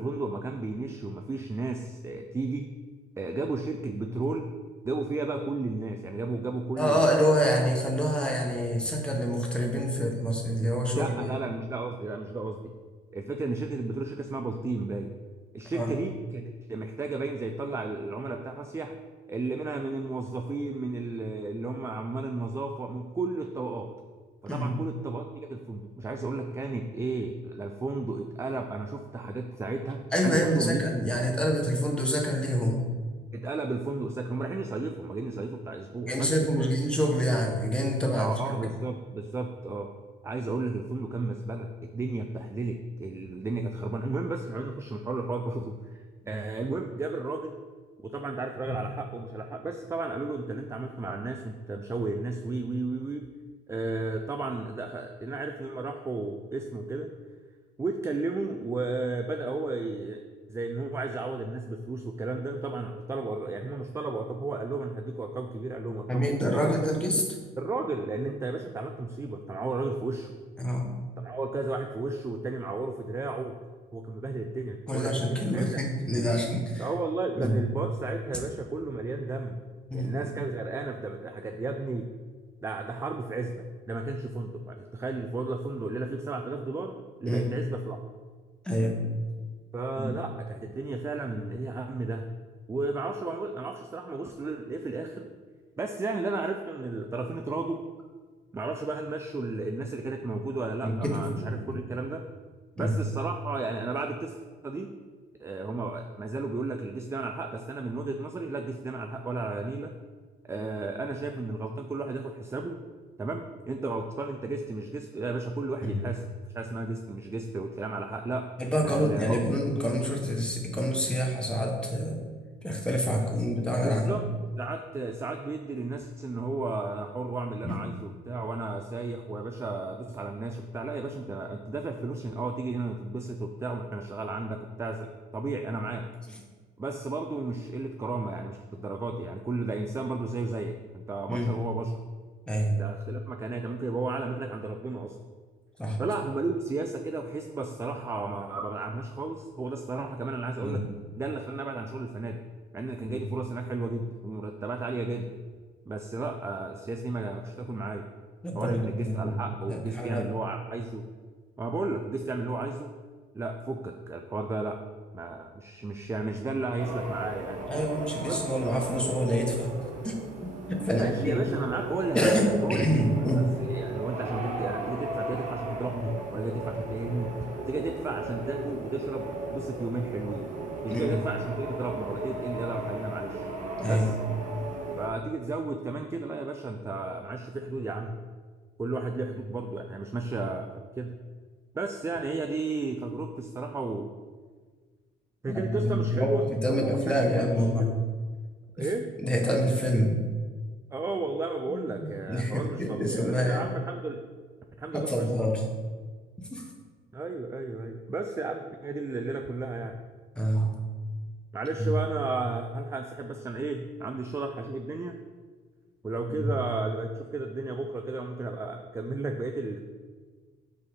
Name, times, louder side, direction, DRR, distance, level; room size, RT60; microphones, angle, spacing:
voice 1, 0.0-2.7 3.2-4.5 4.8-7.1 10.9-12.7 13.1-15.1 15.5-16.4 16.7-18.9 19.3-23.9 24.4-30.8 33.3-36.7 38.1-39.9 40.2-47.6 48.0-53.3 53.7-57.1 57.8-60.2 60.5-66.7 67.6-70.3 71.2-73.6 73.9-75.8 76.8-79.6 79.9-82.1 82.6-88.0 89.7-92.3 92.7-95.3 95.8-97.8 98.5-102.2 102.8-104.9 105.4-109.9 110.4-112.8 113.2-116.3 116.5-118.5 118.8-119.4 123.2-123.3 123.8-124.2 124.6-136.1 136.8-141.9 142.8-145.2 146.0-150.8 151.2-152.4 152.7-155.3 155.9-158.1 158.5-161.0 161.6-162.9 163.3-164.8 165.1-167.7 168.2-168.4 171.0-172.3 172.6-173.0 173.6-177.3 177.7-180.5 180.8-183.5 183.9-184.1 185.0-188.2 188.8-191.1 191.7-194.1 195.4-198.0 198.7-199.1 200.9-204.2 204.8-205.4 207.1-210.0 211.5-215.2 216.0-219.8, right 3 dB, 15° right, 5 dB, 0.4 m, -33 dB
voice 2, 6.8-11.3 15.7-15.9 24.5-24.8 30.1-32.8 36.0-38.6 48.7-48.8 66.1-67.2 70.6-70.9 74.9-76.9 77.4-77.6 79.9-80.3 87.3-87.5 88.6-88.9 90.0-90.1 100.8-101.8 102.8-102.9 115.8-116.0 118.6-122.2 122.6-124.3 127.6-127.8 141.3-141.5 142.5-142.8 145.8-146.0 150.6-150.8 153.0-153.3 158.4-160.3 167.7-169.7 170.0-170.2 170.4-171.4 172.1-173.6 180.9-181.2 183.8-184.1 195.5-196.3 196.6-197.9 198.8-198.9 199.2-200.2 201.7-203.7 204.9-205.6 206.4-206.6 210.4-210.8 211.8-212.0 216.4-216.5, equal, 5° left, 1 dB, 1.1 m, -27 dB
sound 1, 166.8-185.1, right 2 dB, 45° right, 1.2 m, -36 dB
5.3 x 4.1 x 5.4 m, 1.5 s
cardioid pair, 110°, 17 cm